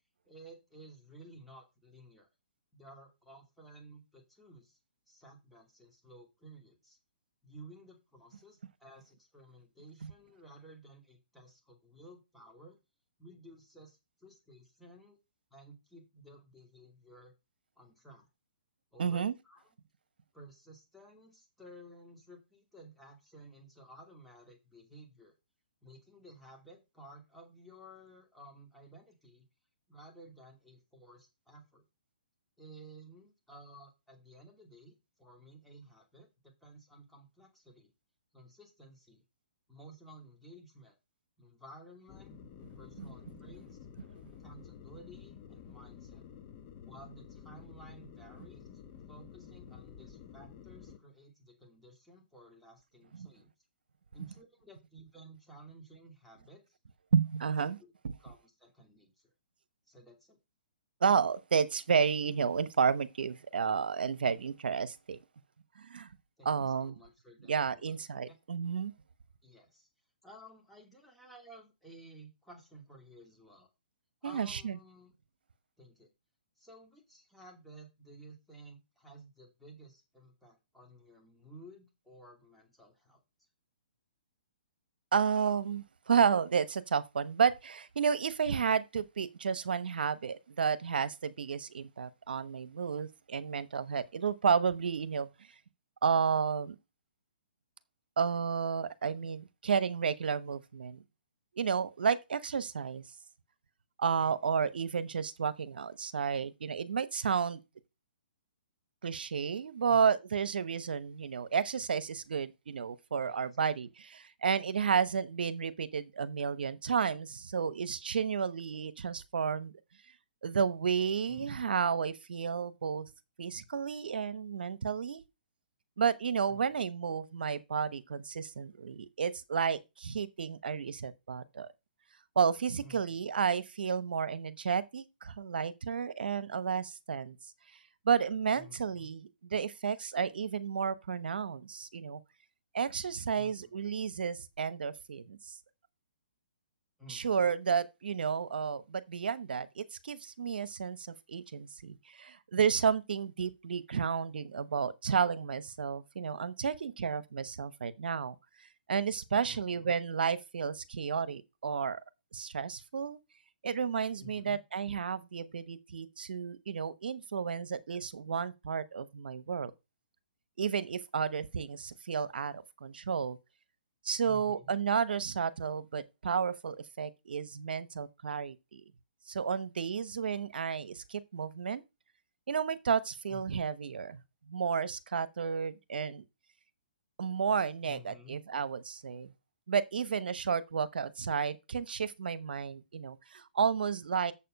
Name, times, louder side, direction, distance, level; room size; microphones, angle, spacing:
voice 1, 0.3-2.3 2.7-4.8 5.1-7.0 7.4-12.8 13.2-15.2 15.5-17.3 17.8-18.3 18.9-19.7 20.3-25.3 25.8-29.5 29.9-31.8 32.6-37.9 38.3-39.2 39.7-40.9 41.4-42.3 42.8-43.8 44.4-46.2 46.8-48.7 49.1-53.5 54.1-56.8 57.6-57.9 58.2-59.3 59.9-60.4 66.4-67.9 68.3-68.4 69.4-69.9 70.2-73.7 74.2-75.1 75.8-76.1 76.6-83.2 104.2-104.4 109.8-110.0 113.1-113.4 121.3-121.7 126.5-126.8 132.8-133.2 138.5-139.1 143.3-143.8 147.0-147.5 159.5-159.9 164.2-164.6 174.2-174.7 183.3-183.6 187.8-188.4, right 1 dB, ahead, 2.7 m, -54 dB
voice 2, 19.0-19.3 43.0-43.1 53.1-53.3 57.1-57.8 58.0-58.1 61.0-65.2 65.8-66.1 66.4-67.0 67.4-68.9 74.2-74.8 85.1-95.3 96.0-96.8 98.2-101.0 101.6-103.0 104.0-107.6 109.0-119.7 120.4-123.1 123.4-125.2 126.0-131.7 132.4-137.4 138.0-142.2 142.7-145.6 147.1-158.3 158.9-162.0 162.3-163.2 163.6-169.7 170.6-173.4 174.0-178.8 179.3-181.8 182.5-184.2 184.5-186.2 187.2-189.3 189.7-194.3, right 6 dB, 75° right, 1.0 m, -31 dB
sound 1, 42.1-51.0, left 8 dB, 30° left, 1.0 m, -51 dB
7.3 x 6.8 x 5.2 m
hypercardioid pair, 145°, 5 cm